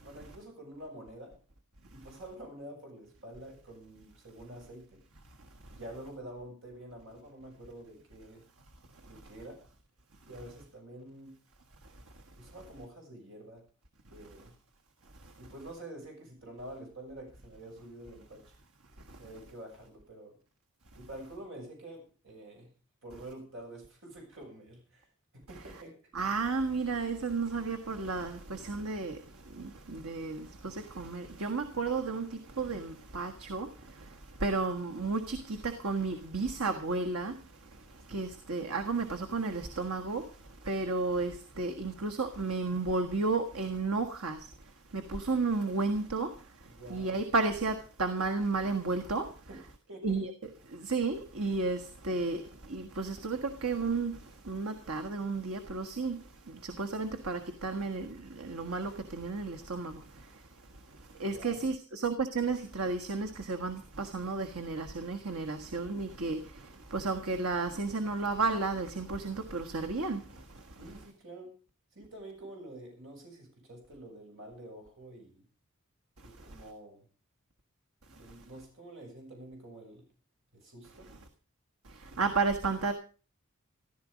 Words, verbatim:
Bueno, incluso con una moneda. Pasaba una moneda por la espalda con, según aceite. Ya luego me daba un té bien amargo, no me acuerdo de qué, de qué era. Y a veces también usaba como hojas de hierba. De, y pues no sé, decía que si tronaba la espalda era que se me había subido el empacho. Y había que bajarlo, pero... Y para el culo me decía que eh, por no eructar después de comer. Ah, mira, eso no sabía por la cuestión de... de después de comer. Yo me acuerdo de un tipo de empacho, pero muy chiquita, con mi bisabuela, que este algo me pasó con el estómago, pero este incluso me envolvió en hojas, me puso un ungüento y ahí parecía tan mal mal envuelto y sí, y este y pues estuve creo que un, una tarde, un día, pero sí, supuestamente para quitarme el, lo malo que tenía en el estómago. Es que sí, son cuestiones y tradiciones que se van pasando de generación en generación y que, pues aunque la ciencia no lo avala del cien por ciento, pero servían. Sí, sí, claro. Sí, también como lo de, no sé si escuchaste lo del mal de ojo y, y como, no sé cómo le decían también de como el, el susto. Ah, para espantar.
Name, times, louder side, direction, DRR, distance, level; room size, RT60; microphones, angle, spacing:
voice 1, 0.0-1.3 1.9-5.0 5.7-8.4 9.0-9.6 10.2-11.4 12.4-13.6 14.0-14.5 15.4-18.5 19.2-20.3 21.0-22.7 23.0-25.1 25.3-25.9 38.1-38.3 46.7-47.2 49.5-49.6 49.9-50.2 61.3-61.6 70.8-71.5 71.9-75.5 76.2-77.1 78.0-80.0 80.5-81.1, right 1 dB, 65° right, 0 dB, 7.0 m, -48 dB
voice 2, 26.1-49.3 50.0-50.3 50.7-60.5 60.9-70.8 76.4-76.6 81.8-82.9, right 3 dB, 85° right, 5 dB, 1.6 m, -33 dB
15.0 x 13.0 x 5.2 m, 0.37 s
head